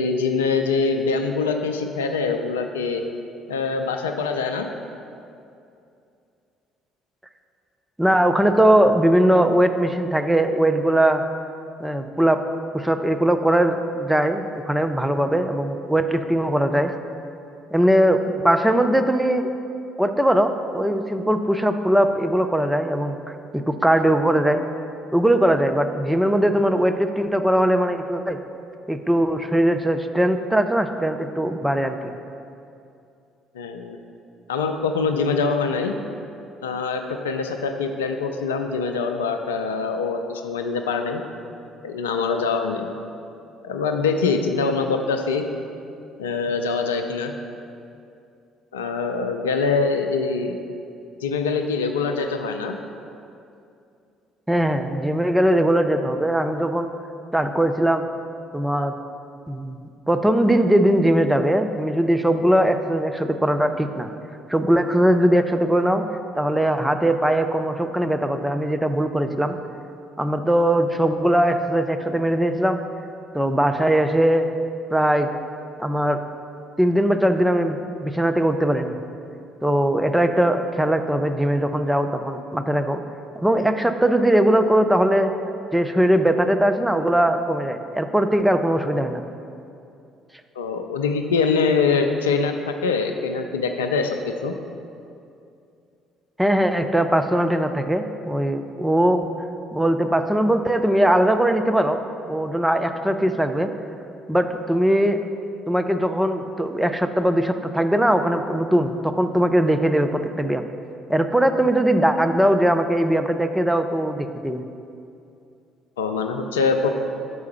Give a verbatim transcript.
জিমে যে ব্যায়ামগুলোকে শিখায় দেয় ওগুলাকে আহ, বাসায় করা যায় না? না, ওখানে তো বিভিন্ন ওয়েট মেশিন থাকে, ওয়েট গুলা পুল আপ পুশ আপ এগুলো করা যায় ওখানে ভালোভাবে, এবং ওয়েট লিফটিংও করা যায়। এমনি বাসার মধ্যে তুমি করতে পারো, ওই simple push up pull up এগুলো করা যায়, এবং একটু কার্ডিও করা যায়, ওগুলো করা যায়। বাট জিমের মধ্যে তোমার ওয়েট লিফটিংটা করা হলে মানে কি হয়, একটু শরীরের স্ট্রেংথটা আছে না, স্ট্রেংথ একটু বাড়ে আর কি। হ্যাঁ, আমার কখনো জিমে যাওয়া হয় নাই। আহ, একটা ফ্রেন্ডের সাথে আর কি প্ল্যান করছিলাম জিমে যাওয়ার, বাট ও আর কি সময় দিতে পারে নাই, এই জন্য আমারও যাওয়া হয়নি। এবার দেখি, চিন্তা ভাবনা করতেছি যাওয়া যায় কিনা। আহ গেলে এই জিমে গেলে কি রেগুলার যেতে হয় না? হ্যাঁ হ্যাঁ, জিমে গেলে রেগুলার যেতে হবে। আমি যখন স্টার্ট করেছিলাম তোমার উম, প্রথম দিন যেদিন জিমে যাবে, তুমি যদি সবগুলো এক্সারসাইজ একসাথে করাটা ঠিক না। সবগুলো এক্সারসাইজ যদি একসাথে করে নাও, তাহলে হাতে পায়ে কোমর সবখানে ব্যথা করবে। আমি যেটা ভুল করেছিলাম, আমরা তো সবগুলা এক্সারসাইজ একসাথে মেরে দিয়েছিলাম। তো বাসায় এসে প্রায় আমার তিন দিন বা চার দিন আমি বিছানা থেকে উঠতে পারিনি। তো এটা একটা খেয়াল রাখতে হবে, জিমে যখন যাও তখন মাথায় রাখো। এবং এক সপ্তাহ যদি রেগুলার করো, তাহলে যে শরীরে ব্যথা ট্যাথা আছে না, ওগুলা কমে যায়, এরপর থেকে আর কোনো অসুবিধা হয় না। তো ওদিকে কি এমনি ট্রেনার থাকে? ট্রেনার কি দেখা দেয় সবকিছু? হ্যাঁ হ্যাঁ, একটা পার্সোনাল ট্রেনার থাকে। ওই ও বলতে পার্সোনাল বলতে তুমি আলাদা করে নিতে পারো, ওর জন্য এক্সট্রা ফিস লাগবে। বাট তুমি, তোমাকে যখন তো এক সপ্তাহ বা দুই সপ্তাহ থাকবে না ওখানে নতুন, তখন তোমাকে দেখে দেবে প্রত্যেকটা ব্যায়াম। এরপরে তুমি যদি ডাক দাও যে আমাকে এই ব্যায়ামটা দেখে দাও, তো দেখে দেবে। ও মানে হচ্ছে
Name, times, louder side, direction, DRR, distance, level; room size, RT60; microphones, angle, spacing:
voice 1, 0.0-3.0 3.5-4.7 33.5-34.0 34.5-35.9 36.6-41.2 41.8-42.9 43.6-45.4 46.2-47.3 48.7-50.6 51.2-52.8 90.6-94.2 94.4-94.5 116.0-116.9, left 4 dB, 80° left, 5 dB, 0.4 m, -24 dB
voice 2, 8.0-11.2 11.8-12.4 12.7-16.9 17.7-19.5 20.0-23.2 23.5-24.6 25.1-28.4 28.9-32.1 54.5-56.9 57.3-58.1 58.5-59.0 59.5-59.8 60.1-64.1 64.5-66.0 66.3-69.6 70.2-72.8 73.3-74.5 74.9-75.3 75.8-76.2 76.8-79.0 79.6-83.0 83.4-85.3 85.7-89.2 96.4-99.2 99.7-102.0 102.3-103.7 104.3-105.2 105.7-110.6 111.1-114.6, right 1 dB, 5° right, 7 dB, 0.5 m, -20 dB
6.2 x 4.7 x 5.7 m, 2.6 s
figure-of-eight pair, 50°, 0 cm